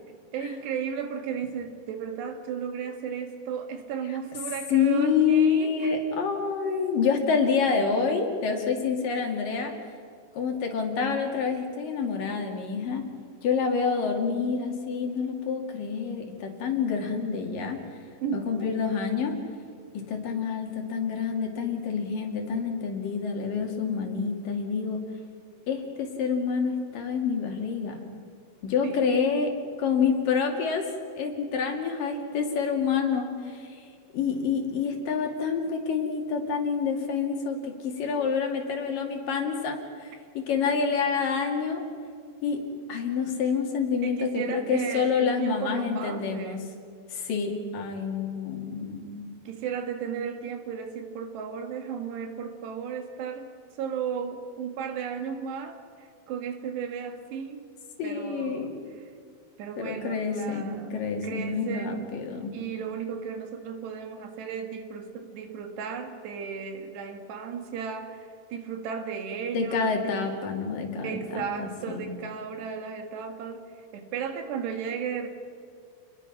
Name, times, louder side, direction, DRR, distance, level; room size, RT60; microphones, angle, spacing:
voice 1, 0.3-6.0 18.2-18.7 28.8-29.0 44.0-46.7 49.5-53.5 53.8-57.7 58.0-58.7 59.6-61.0 61.2-62.2 62.5-70.2 71.0-75.3, right 7 dB, 90° right, 6 dB, 4.0 m, -34 dB
voice 2, 4.7-9.7 10.3-13.0 13.4-17.8 18.3-19.4 19.9-25.0 25.7-28.1 28.6-29.5 29.8-30.9 31.2-33.8 34.1-41.8 42.4-42.6 42.9-46.6 47.1-49.4 58.0-58.9 59.8-62.6 69.5-72.1, left 6 dB, 60° left, 2 dB, 3.9 m, -27 dB
29.0 x 21.0 x 6.0 m, 2.3 s
omnidirectional pair, 4.7 m